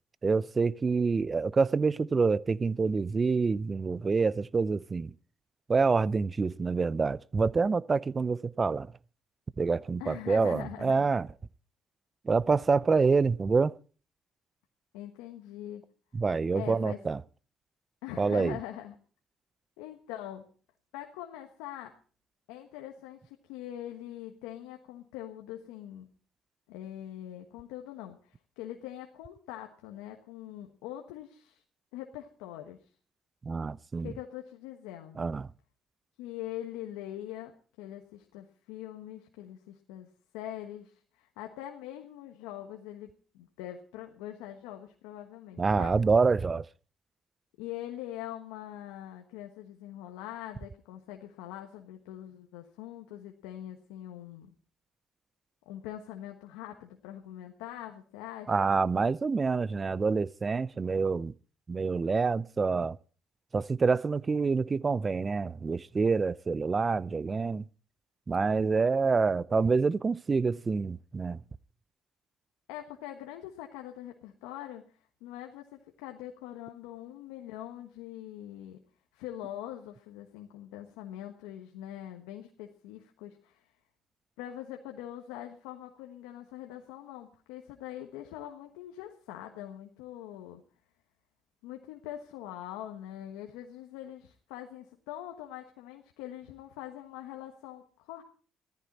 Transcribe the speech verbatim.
Eu sei que. Eu quero saber a estrutura, tem que introduzir, desenvolver, essas coisas assim. Qual é a ordem disso, na verdade? Vou até anotar aqui quando você falar. Vou pegar aqui no papel, ó. É, para passar para ele, entendeu? Entendi. Vai, eu vou É, faz. anotar. Fala aí. Então, para começar, é interessante que ele tenha conteúdo assim, é, conteúdo não, que ele tenha contato, né, com outros repertórios. Ah, O que que sim. eu tô te dizendo? Ah, Que ele leia, que ele assista filmes, que ele assista séries, até mesmo jogos, ele deve pro- gostar de jogos, provavelmente, ah, né? adora Jorge. E ele é uma criança desenrolada que consegue falar sobre todos os assuntos e tem assim um, um pensamento rápido para argumentar, você acha? Ah, mais ou menos, né? Adolescente, meio, meio lerdo, só, só se interessa no que, no que convém, né? Besteira, celular, videogame. Mas é, talvez ele consiga, sim, né? É, porque a grande sacada do repertório não é você ficar decorando um milhão de filósofos assim com pensamentos, né, bem específicos para você poder usar de forma coringa na sua redação, não, porque isso daí deixa ela muito engessada, muito muito impessoal, né? E às vezes eles fazem isso tão automaticamente que eles não fazem uma relação correta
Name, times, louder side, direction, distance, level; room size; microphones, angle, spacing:
voice 1, 0.2-5.1 5.7-8.9 9.6-11.3 12.3-13.7 16.1-17.2 18.2-18.6 33.4-34.1 35.2-35.5 45.6-46.7 58.5-61.3 61.7-63.0 63.5-67.6 68.3-71.4, right 4 dB, 35° right, 0.6 m, -27 dB
voice 2, 10.0-11.1 14.9-15.8 16.5-17.0 18.0-18.9 19.8-20.4 20.9-21.9 22.5-26.1 26.7-31.6 31.9-32.9 34.0-35.3 36.2-40.1 40.3-43.1 43.3-45.9 47.6-54.5 55.6-58.7 72.7-74.8 75.2-78.8 79.1-83.6 84.4-90.6 91.6-98.2, left 12 dB, 85° left, 1.3 m, -43 dB
16.5 x 14.0 x 4.2 m
supercardioid pair, 60°, 0 cm